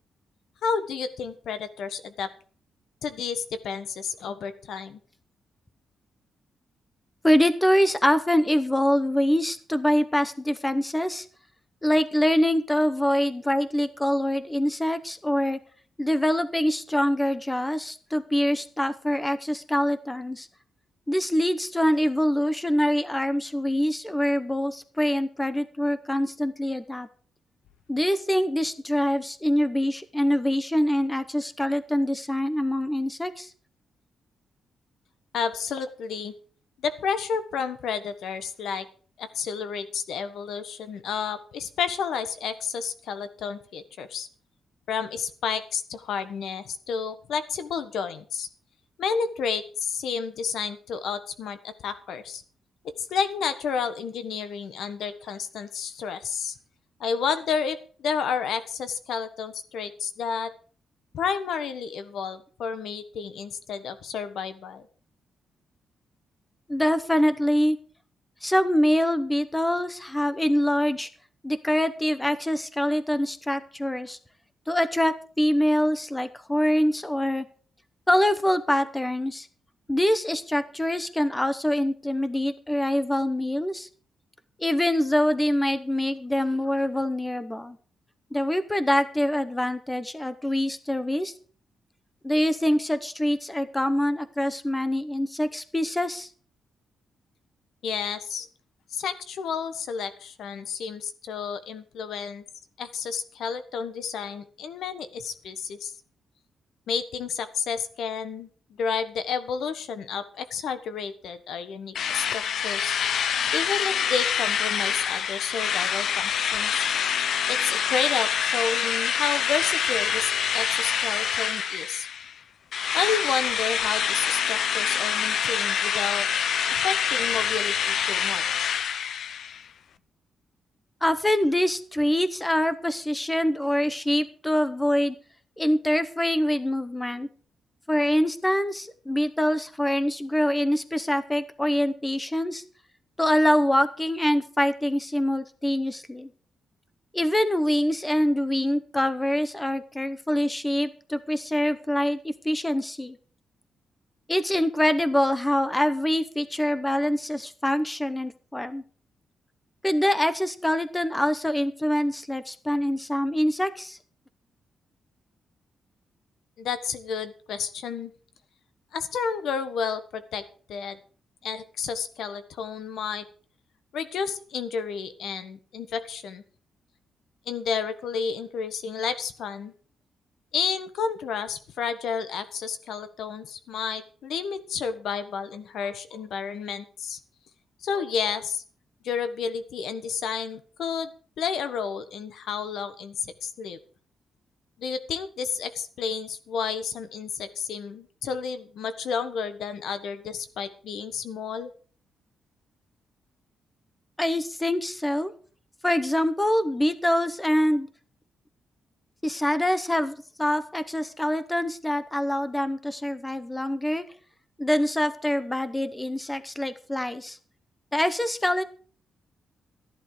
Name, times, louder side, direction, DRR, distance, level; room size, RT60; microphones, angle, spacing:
voice 1, 0.6-2.3 3.0-5.0 35.3-36.3 36.8-38.8 39.2-44.3 44.9-48.5 49.0-52.4 53.0-56.6 57.0-60.5 61.1-64.9 97.8-98.5 98.9-102.4 102.8-105.9 106.9-108.5 108.8-112.9 113.5-116.9 117.5-122.1 122.9-126.3 126.7-128.7 166.6-168.1 168.9-170.4 170.7-171.0 171.4-173.2 173.9-176.4 177.5-179.7 180.5-187.2 187.8-188.6 189.0-191.1 191.4-193.8 194.8-201.7, left 6 dB, 75° left, 11 dB, 1.4 m, -31 dB
voice 2, 7.2-11.3 11.8-15.6 16.0-20.5 21.1-27.1 27.9-33.5 66.7-67.8 68.4-71.1 71.4-74.2 74.7-77.5 78.1-79.5 79.9-83.9 84.6-87.8 88.3-91.3 92.2-96.3 131.0-135.2 135.6-137.3 137.9-142.6 143.2-146.3 147.1-153.2 154.3-158.8 159.8-164.0 204.2-205.3 205.8-207.9 209.2-214.0 214.6-217.4 217.9-218.6, left 1 dB, 10° left, 12 dB, 0.8 m, -24 dB
Drill, 112.0-122.3 122.7-129.6, left 8 dB, 60° left, 0.6 m, -26 dB
14.5 x 11.0 x 5.0 m, 0.43 s
wide cardioid pair, 175°, 0 cm